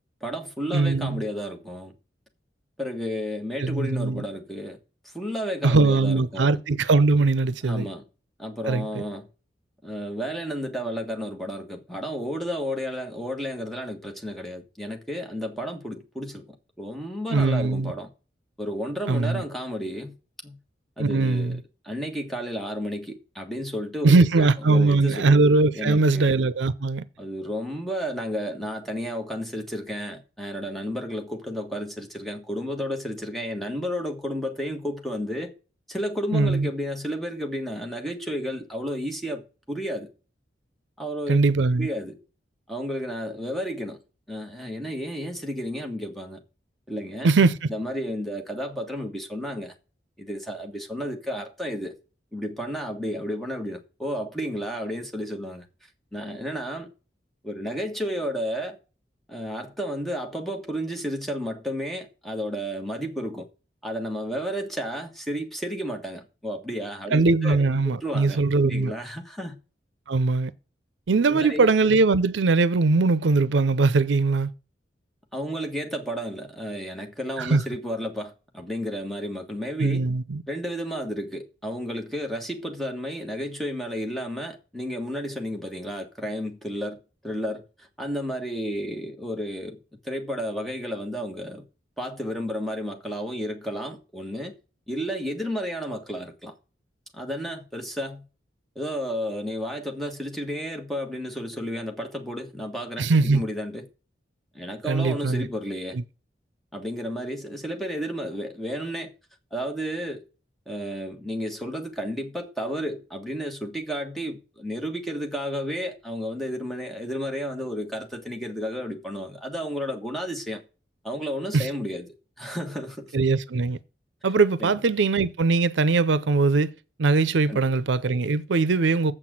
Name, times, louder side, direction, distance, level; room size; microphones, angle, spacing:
voice 1, 0.2-1.9 2.8-4.8 5.1-6.6 7.6-8.0 8.4-9.3 9.8-18.1 18.6-20.1 20.4-20.6 21.0-25.4 25.7-26.3 27.2-35.5 35.9-40.1 41.0-41.4 41.8-42.2 42.7-44.0 44.3-46.4 46.9-47.3 47.7-49.7 50.2-52.0 52.3-55.6 56.1-56.9 57.4-58.8 59.3-63.5 63.8-69.6 71.3-71.7 75.3-80.1 80.5-89.8 90.0-91.6 92.0-94.6 94.9-96.5 97.1-98.3 98.7-103.9 104.5-106.0 106.7-109.1 109.5-110.2 110.7-120.6 121.0-122.1 122.4-123.1 124.6-124.7 127.5-127.6, equal, ahead, 1.4 m, -32 dB
voice 2, 0.7-1.2 3.6-4.2 5.6-7.9 8.7-9.0 17.3-17.9 19.1-19.4 21.0-21.6 24.0-27.0 36.3-36.7 41.3-41.9 47.2-47.7 67.1-68.9 70.1-70.5 71.1-74.5 77.4-77.6 79.8-80.4 103.0-103.4 104.9-105.5 105.9-106.0 121.5-121.7 123.1-123.8 124.2-126.7 127.0-129.1, right 3 dB, 90° right, 0.6 m, -21 dB
7.7 x 6.0 x 7.5 m
head